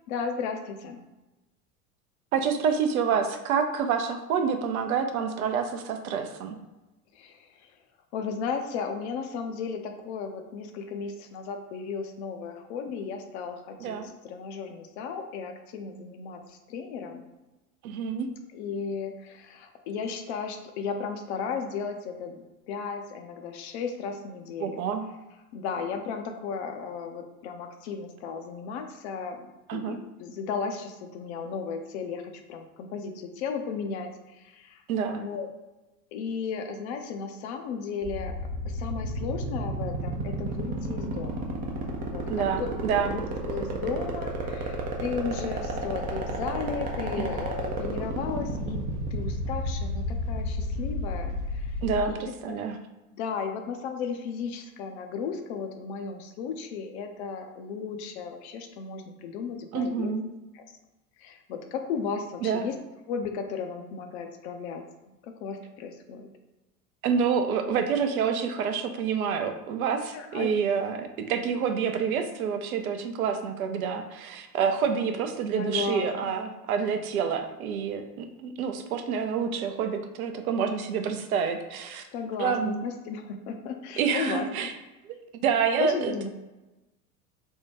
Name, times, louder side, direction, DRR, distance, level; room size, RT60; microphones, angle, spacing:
voice 1, 0.1-1.0 7.1-7.5 8.1-13.9 14.2-17.2 18.5-24.7 25.5-34.8 35.1-35.5 36.1-38.3 38.7-41.4 42.0-42.7 43.0-48.8 49.1-51.7 52.1-52.5 53.1-60.1 60.5-60.6 61.2-62.7 63.1-64.8 65.2-66.2 70.1-70.5 75.6-76.4 82.1-84.7 85.8-86.3, left 5 dB, 50° left, 5 dB, 0.5 m, -35 dB
voice 2, 2.3-6.6 13.8-14.1 17.8-18.3 24.6-25.1 29.7-30.0 34.9-35.2 42.3-43.2 47.2-47.3 51.8-52.8 59.7-60.2 62.4-62.7 67.0-82.0 82.4-82.8 84.0-84.7 85.0-85.2 85.4-86.3, right 6 dB, 70° right, 7 dB, 0.5 m, -28 dB
sound 1, 38.0-52.0, right 1 dB, 20° right, 0.3 m, -31 dB
3.5 x 2.1 x 2.8 m, 1.1 s
figure-of-eight pair, 75°, 45 cm